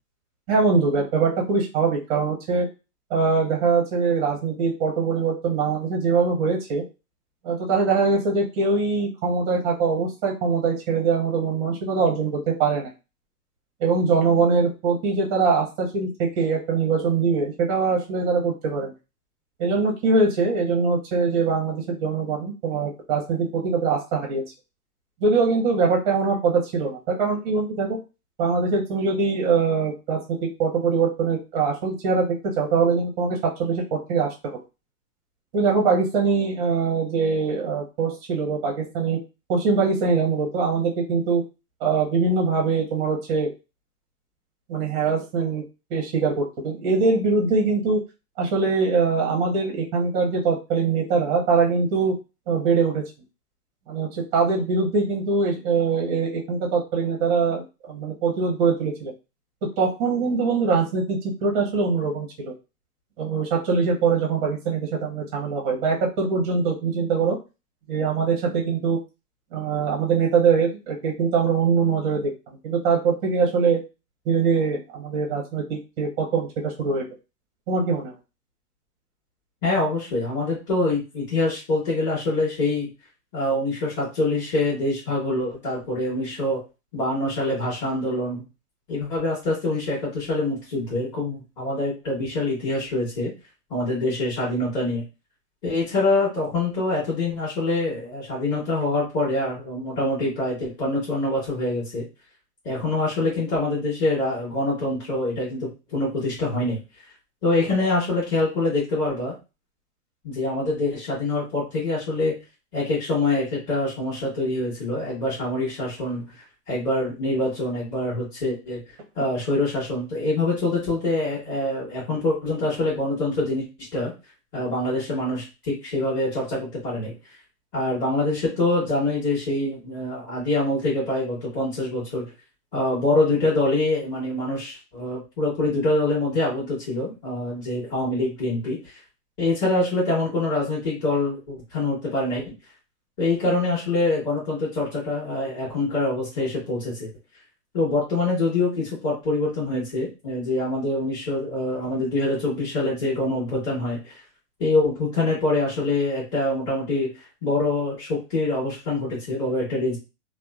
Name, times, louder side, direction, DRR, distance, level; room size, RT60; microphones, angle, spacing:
voice 1, 0.5-2.7 3.1-6.8 7.4-12.9 13.8-18.9 19.6-24.4 25.2-28.0 28.4-34.6 35.5-39.2 39.5-41.4 41.8-43.5 44.7-45.6 45.9-48.0 48.4-52.1 52.5-53.0 53.9-59.1 59.8-62.5 63.2-67.4 67.9-69.0 69.5-72.3 72.6-73.8 74.2-77.1 77.7-78.1, right 4 dB, 15° right, -1 dB, 0.5 m, -23 dB
voice 2, 79.6-82.9 83.3-86.6 86.9-88.4 88.9-93.3 93.7-95.0 95.6-102.0 102.6-106.8 107.4-109.4 110.2-112.4 112.7-116.2 116.7-118.8 119.1-123.7 123.9-124.1 124.5-127.1 127.7-132.3 132.7-138.8 139.4-142.4 143.2-147.1 147.7-154.1 154.6-157.1 157.4-160.0, left 2 dB, 35° left, -7 dB, 1.3 m, -25 dB
2.9 x 2.1 x 2.3 m, 0.28 s
hypercardioid pair, 140°, 47 cm